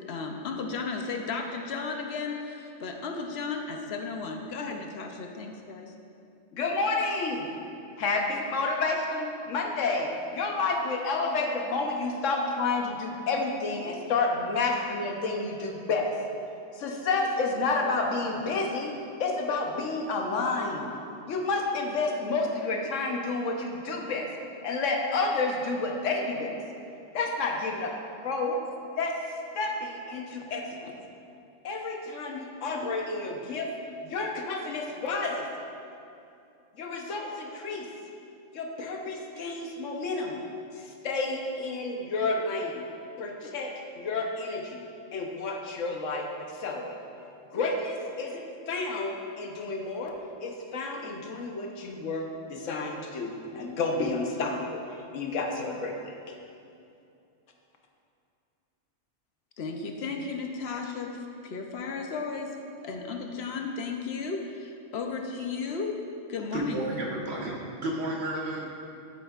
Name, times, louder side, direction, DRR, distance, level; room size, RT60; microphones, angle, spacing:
voice 1, 0.1-5.9 59.6-62.6 62.8-66.0 66.3-66.9, left 4 dB, 65° left, 3 dB, 0.8 m, -34 dB
voice 2, 6.5-7.5 8.0-16.1 16.7-18.9 19.2-20.9 21.3-24.3 24.6-26.5 27.1-27.9 28.2-28.6 29.0-29.1 29.5-30.9 31.6-33.7 34.0-35.5 36.8-37.9 38.5-40.4 40.8-42.8 43.2-44.8 45.1-47.0 47.5-50.2 50.4-56.1, left 3 dB, 90° left, 1 dB, 1.2 m, -30 dB
voice 3, 66.5-68.7, right 1 dB, 60° right, -3 dB, 1.3 m, -32 dB
8.7 x 8.1 x 2.4 m, 2.6 s
omnidirectional pair, 1.3 m